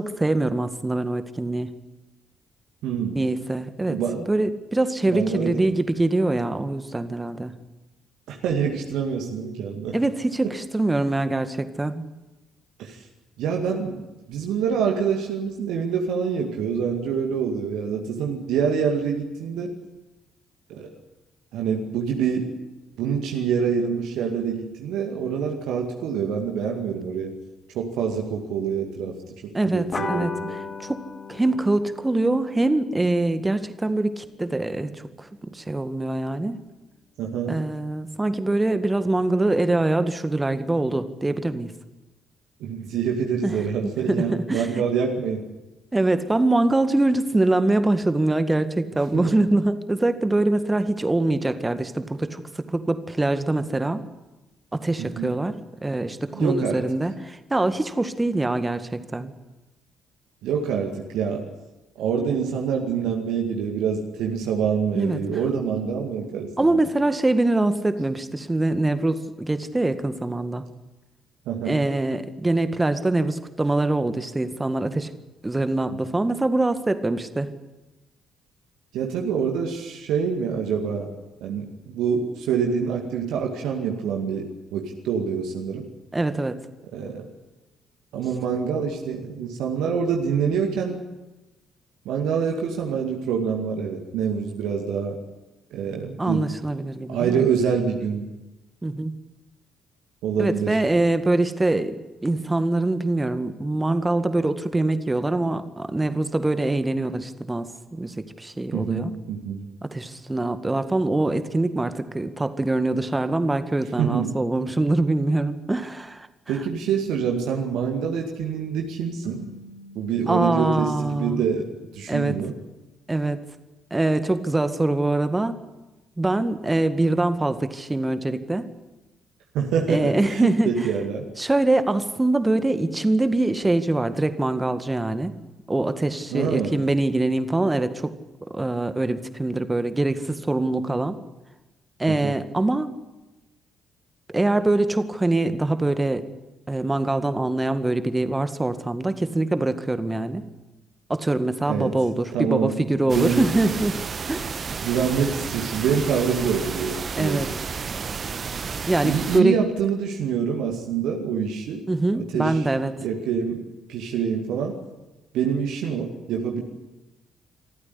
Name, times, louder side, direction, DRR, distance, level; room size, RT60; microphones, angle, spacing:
voice 1, 0.0-1.7 3.2-4.0 4.3-7.5 9.9-12.0 29.5-30.4 30.8-31.0 31.3-36.6 37.5-41.7 43.4-43.6 44.1-44.6 45.9-54.1 54.7-59.3 64.9-65.2 66.6-70.6 71.6-75.1 75.4-77.5 86.1-86.6 96.2-97.4 98.8-99.1 100.4-109.1 109.8-116.3 120.3-121.5 122.1-122.4 123.1-123.4 123.9-125.6 126.2-128.7 129.9-130.9 131.4-135.3 135.7-138.1 138.5-141.2 142.0-143.0 144.3-146.3 146.7-150.4 151.1-154.0 154.3-154.6 157.2-157.5 158.9-159.6 161.9-163.0, right 2 dB, 15° right, 11 dB, 1.9 m, -24 dB
voice 2, 2.8-3.2 3.9-4.3 5.1-5.8 8.3-10.0 10.4-10.5 12.8-13.0 13.4-14.0 14.3-19.7 20.7-20.9 21.5-22.5 23.0-27.3 27.7-30.7 37.2-37.6 42.6-45.4 49.1-49.3 55.0-55.4 56.3-56.8 60.4-61.5 62.0-66.8 71.5-71.8 76.1-76.2 78.9-81.1 81.4-85.9 86.9-87.3 88.1-91.0 92.1-95.2 95.7-96.4 97.1-98.2 100.2-100.8 108.7-109.7 114.0-114.3 116.5-119.4 120.0-121.7 121.9-122.5 129.5-131.3 136.3-136.8 142.1-142.3 151.7-151.9 152.3-152.8 153.1-153.5 154.8-157.4 159.0-161.8 162.3-162.7 163.0-164.8 165.3-166.6, right 7 dB, 60° right, 1 dB, 2.2 m, -26 dB
sound 1, 29.9-34.8, left 4 dB, 35° left, 2.0 m, -37 dB
sound 2, 119.2-122.4, right 1 dB, 80° right, 3.5 m, -47 dB
sound 3, 153.1-159.4, right 5 dB, 40° right, 1.1 m, -32 dB
25.5 x 14.0 x 9.9 m, 1.1 s
figure-of-eight pair, 45°, 0 cm